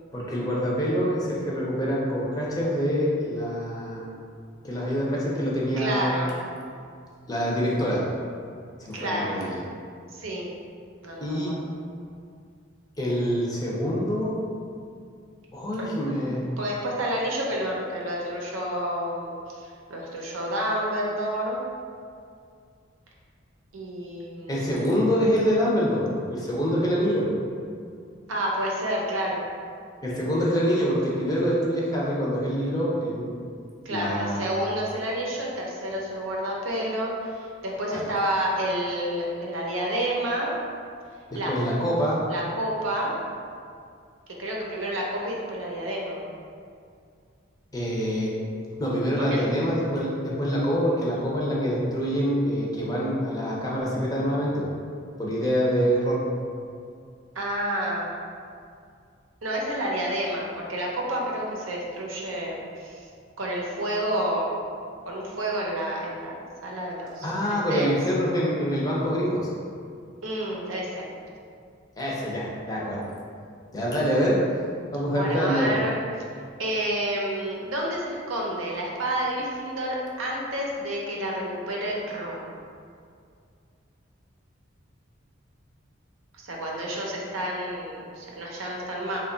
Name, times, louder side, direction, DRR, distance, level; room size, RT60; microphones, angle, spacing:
voice 1, 0.1-4.0 4.6-6.1 7.3-8.0 8.8-9.5 11.2-11.6 13.0-14.4 15.5-16.4 24.5-27.3 30.0-33.3 33.9-34.4 37.9-38.0 41.5-42.2 47.7-48.4 48.8-54.7 55.2-56.2 67.2-69.5 72.0-73.0 73.7-74.4 74.9-75.8, equal, 20° left, -5 dB, 0.5 m, -25 dB
voice 2, 5.8-6.3 8.9-9.4 10.1-10.5 11.0-11.6 15.8-15.9 16.6-21.6 23.7-24.7 28.3-29.4 33.8-40.5 41.3-41.5 42.3-43.1 44.4-46.3 49.3-49.4 57.3-58.1 59.4-63.1 63.4-64.5 65.1-67.9 70.2-71.0 75.1-76.0 76.6-82.6 86.3-89.2, right 1 dB, 85° right, -2 dB, 0.6 m, -29 dB
3.0 x 2.3 x 3.8 m, 2.3 s
head